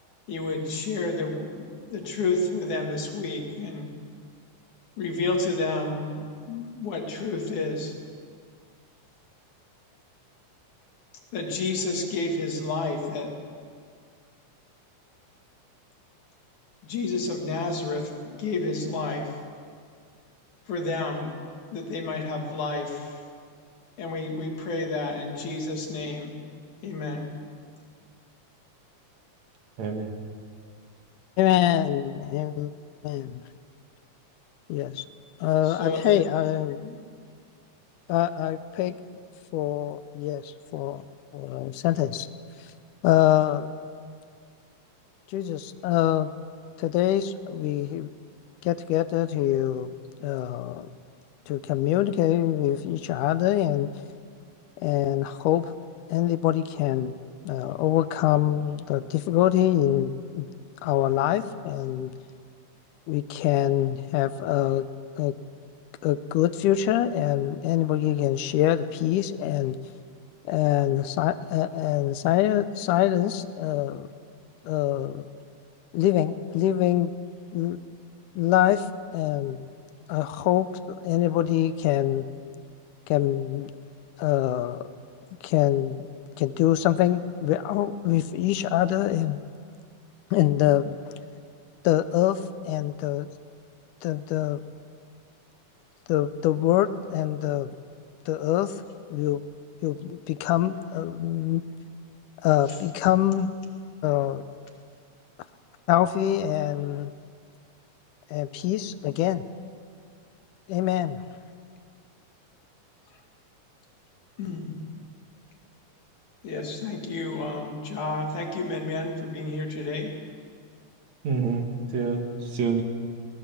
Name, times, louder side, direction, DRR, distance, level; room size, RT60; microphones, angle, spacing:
voice 1, 0.3-3.9 5.0-7.9 11.3-13.3 16.8-19.3 20.7-21.4 21.7-23.1 24.0-26.4 26.8-27.3 35.8-36.0 36.8-37.0 114.4-114.7 116.4-120.1, left 3 dB, 70° left, 2 dB, 3.7 m, -30 dB
voice 2, 29.8-30.1 121.2-121.6 121.9-122.8, right 5 dB, 65° right, 4 dB, 3.0 m, -27 dB
voice 3, 31.4-32.7 33.0-33.4 34.7-35.1 35.4-36.8 38.1-38.9 39.5-41.0 41.3-42.3 43.0-43.7 45.3-46.3 46.8-48.1 48.6-49.9 50.2-50.9 51.5-53.9 54.8-55.7 56.1-57.1 57.5-60.5 60.8-62.1 63.1-64.9 65.2-65.3 66.0-69.8 70.5-74.1 74.6-75.2 75.9-77.1 77.5-77.8 78.4-78.8 79.1-79.6 80.1-82.2 83.1-83.7 84.2-84.9 85.4-86.1 86.4-89.4 90.3-91.1 91.8-92.4 92.7-93.3 94.0-94.6 96.1-97.7 98.3-98.7 99.1-99.4 99.8-101.6 102.4-103.5 104.0-104.4 105.9-107.1 108.3-109.4 110.7-111.2, left 12 dB, 85° left, 13 dB, 2.3 m, -24 dB
22.0 x 19.0 x 7.2 m, 2.1 s
omnidirectional pair, 3.5 m